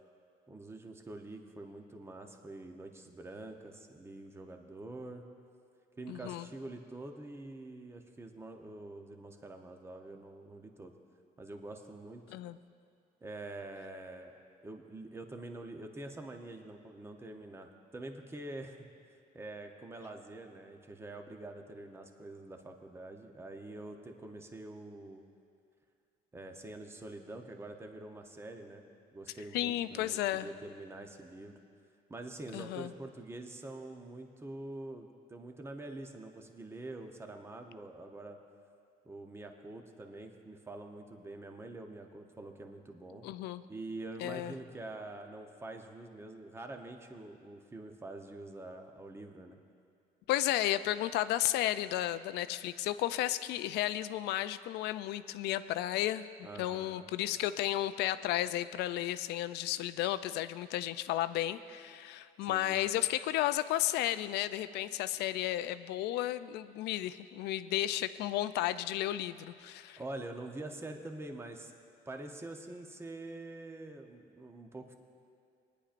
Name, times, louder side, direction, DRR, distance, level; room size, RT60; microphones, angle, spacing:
voice 1, 0.5-5.2 6.0-10.9 11.4-12.4 13.2-14.3 14.6-18.8 19.3-25.2 26.3-28.8 29.1-31.5 32.1-38.4 39.0-43.3 43.7-49.6 56.4-57.1 62.4-62.8 70.0-71.7 72.1-75.0, right 2 dB, 15° right, 4 dB, 0.8 m, -46 dB
voice 2, 6.1-6.5 12.3-12.6 29.5-30.5 32.5-32.9 43.2-43.6 44.2-44.5 50.3-56.2 56.6-70.0, left 14 dB, 80° left, 13 dB, 0.4 m, -33 dB
20.0 x 10.0 x 2.5 m, 2.4 s
cardioid pair, 110°, 17 cm